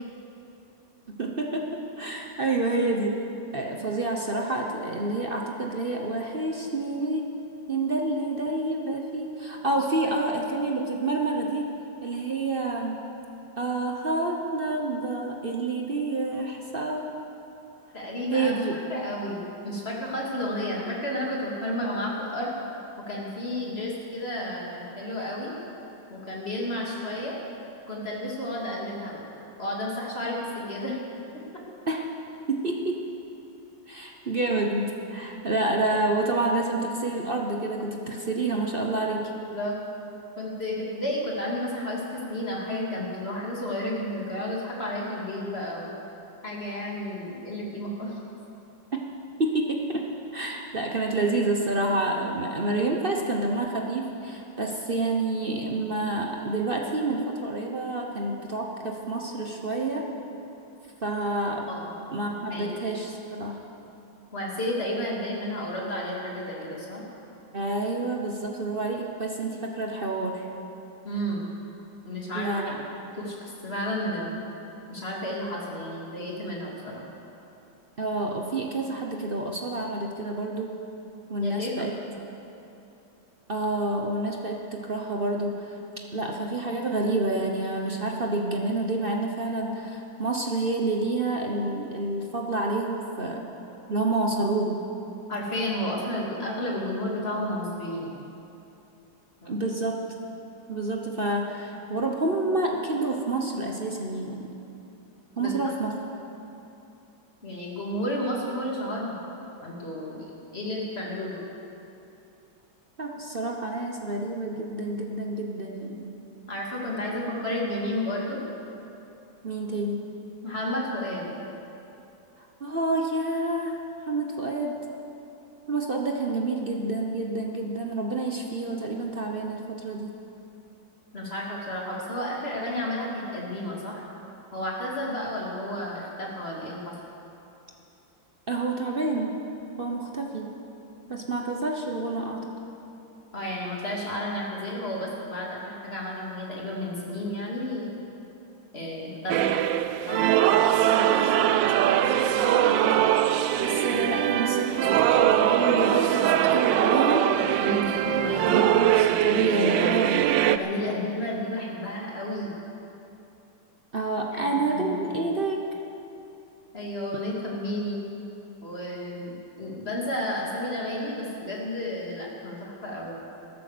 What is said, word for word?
ايوه هي دي. آه، فظيعه الصراحه، اللي هي اعتقد اللي هي وحشني ليه، ان ده اللي ده يبقى فيه. اه في اه التانية اللي بتتمرمغ دي، اللي هي اه لمبة اللي بيحصل. تقريبا هي انا مش دي. فاكره قوي، مش فاكره خالص الاغنيه. انا فاكره ان انا كنت بتمرمغ معاه في الارض، وكان في دريس كده حلو قوي، وكان بيلمع شويه، كنت البسه واقعد اقلبها بقى، واقعد امسح شعري في السجاده. جامد. لا لا، وطبعا لازم تغسلي الارض كده، كنت بتغسليها ما شاء الله عليكي. بالظبط. كنت في ابتدائي، كنت عندي مثلا حوالي ست سنين او حاجه، كانت اللي هو حاجه صغيره جدا، كانوا يقعدوا يضحكوا عليا في البيت بقى، حاجه يعني قله قيمه خالص. لا كانت لذيذة الصراحة، م- مريم فارس كان دمها خفيف. بس يعني ما دلوقتي من فترة قريبة كانت بتعك في مصر شوية، اه، فما ايوه. حبيتهاش الصراحة. وعسيلي تقريبا اتضايق منها او رد عليها حاجه زي كده، صح؟ ايوه بالظبط، برافو عليك، كويس انتي فاكرة الحوار. امم مش عارفه ليه ما لا حبيتوش، بس فعلا مش عارفه ايه اللي حصل، يعني اتضايقت منها بصراحه. اه، في كذا حد كده، وأصالة عملت كده برضو، يا والناس ليه؟ بقت اه والناس بقت تكرهها برضو. لا، ففي حاجات غريبة يعني، أنا مش عارفة بيتجننوا ليه، مع ان فعلا مصر هي اللي ليها ال- الفضل عليهم في اللي هم وصلوا له. حرفيا هو اصلا اغلب الجمهور بتاعهم مصريين. بالظبط بالظبط، ف ورب هم كبروا في مصر اساسا يعني، هم طلعوا في بالظبط. مصر. يعني الجمهور المصري هو اللي شهرهم، انتوا ايه اللي انتوا بتعملوه ده؟ لا، الصراحة ناس غريبة جدا جدا جدا يعني. عارفه كنت عايزه افكرك بمين برضو؟ مين تاني؟ محمد فؤاد. اه يا محمد فؤاد. محمد فؤاد ده كان جميل جدا جدا جدا، ربنا يشفيه، هو تقريبا تعبان الفترة دي. انا مش عارفه بصراحه، بس هو اخر اغاني عملها كانت قديمه، صح؟ هو اعتزل بقى ولا هو اختفى ولا ايه اللي حصل؟ آه، هو تعبان، هو مختفي، بس ما اعتزلش الغنى اعتقد. اه، يعني ما طلعش اعلن اعتزاله هو، بس بعد اخر حاجه عملها اللي هي تقريبا من سنين يعني، آه، اختفى بقى. بس لا، كان صح صوته جميل جدا، صوته حلو قوي. بس طبيعي يعني. جميله، النمره دي بحبها قوي. اه، انا بين ايدك. ايوه، اغنيه خميني، وبنسى اسامي الاغاني بس بجد، لا كان تحفه قوي.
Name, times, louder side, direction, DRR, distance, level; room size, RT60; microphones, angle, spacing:
voice 1, 1.1-3.2 3.5-7.3 7.7-11.7 12.0-13.0 13.6-17.1 18.3-18.7 31.9-32.0 32.5-33.0 33.9-39.3 48.9-49.0 49.4-50.0 50.3-60.1 61.0-61.8 62.1-63.6 67.5-70.4 72.3-72.8 78.0-80.8 81.3-81.9 83.5-85.7 86.1-93.5 93.9-94.8 99.5-100.0 100.7-104.5 105.4-105.9 113.0-116.1 119.4-120.1 122.6-124.8 125.7-130.2 138.5-139.4 139.8-140.5 141.1-142.5 151.0-151.5 151.9-157.3 158.5-160.3 160.9-161.0 163.9-165.6, right 2 dB, 35° right, 0 dB, 1.0 m, -28 dB
voice 2, 17.9-18.5 18.9-22.5 23.1-25.5 26.1-27.4 27.9-29.2 29.6-31.0 39.5-39.8 40.4-45.9 46.4-48.2 61.7-61.9 62.3-62.7 64.3-67.0 71.0-71.4 72.0-72.5 73.2-74.4 74.9-77.0 81.4-81.9 95.3-98.1 99.4-99.6 105.4-105.7 107.4-109.2 109.6-110.2 110.5-111.4 116.5-118.4 120.4-121.4 131.1-134.0 134.5-137.0 143.3-147.9 148.7-149.6 150.1-150.2 157.6-158.9 160.4-162.5 164.3-165.3 166.7-168.0 168.6-173.2, left 1 dB, 30° left, -3 dB, 2.9 m, -32 dB
sound 1, 149.3-160.6, right 12 dB, 80° right, 1.3 m, -22 dB
15.0 x 13.0 x 6.8 m, 2.9 s
omnidirectional pair, 2.0 m